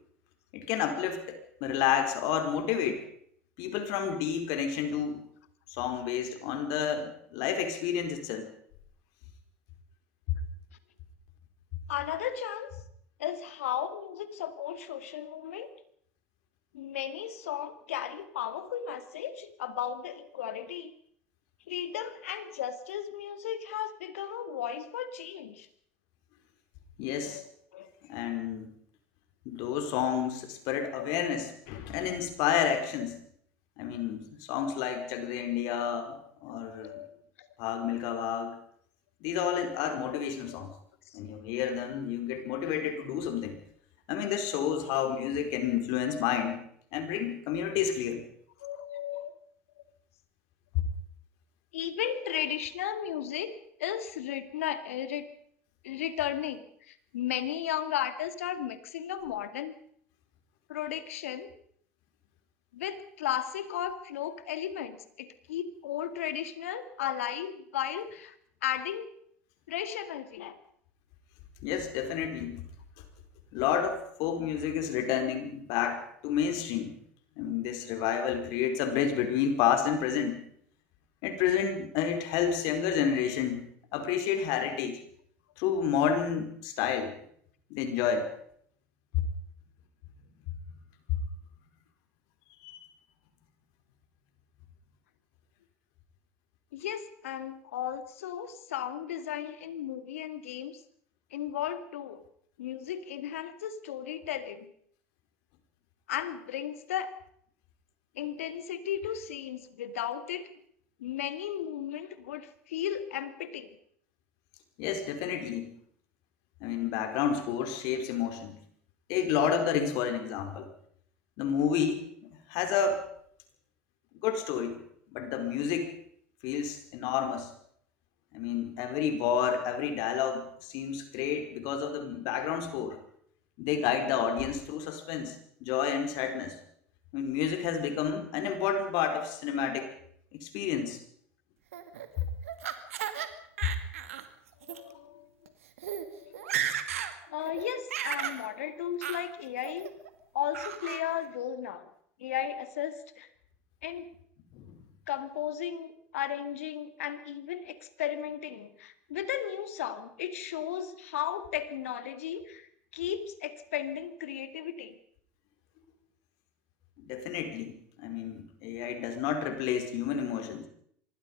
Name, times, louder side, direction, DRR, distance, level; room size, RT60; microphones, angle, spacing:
voice 1, 0.5-3.0 3.6-5.2 5.7-8.5 27.0-27.4 28.1-28.7 29.4-33.2 33.8-36.2 36.4-37.0 37.6-38.6 39.2-40.7 41.1-43.5 44.1-46.6 46.9-48.2 71.6-72.6 73.5-77.0 77.4-80.4 81.2-85.0 85.6-87.1 87.7-88.3 92.6-92.8 114.8-115.7 116.6-118.6 119.1-120.7 121.4-123.0 124.2-124.8 125.1-125.9 126.4-127.5 128.3-133.0 133.6-136.6 137.1-139.9 140.3-141.0 154.5-154.7 167.1-170.7, left 8 dB, 65° left, 7 dB, 4.6 m, -30 dB
voice 2, 11.9-12.7 13.2-15.7 16.7-20.9 21.7-25.7 27.2-27.4 27.7-27.9 31.0-31.1 31.3-31.4 33.0-33.1 36.8-37.1 37.4-37.5 41.1-41.2 48.6-49.3 51.7-55.3 55.8-59.7 60.7-61.5 62.7-68.3 68.6-69.1 69.7-70.6 96.7-100.8 101.3-102.2 102.6-104.7 106.1-107.1 108.2-110.5 111.0-113.8 144.6-145.5 146.0-146.4 147.3-149.9 150.3-151.9 152.2-153.3 153.8-154.1 155.1-164.9, left 10 dB, 80° left, 12 dB, 2.0 m, -35 dB
Laughter, 141.7-143.3 143.6-144.2 144.6-144.8 145.5-145.6 145.8-146.0 146.3-147.1 147.5-148.4 149.0-149.2 149.6-150.1 150.5-151.0, right 10 dB, 80° right, 2.3 m, -34 dB
25.0 x 21.0 x 5.4 m, 0.66 s
hypercardioid pair, 75°, 7 cm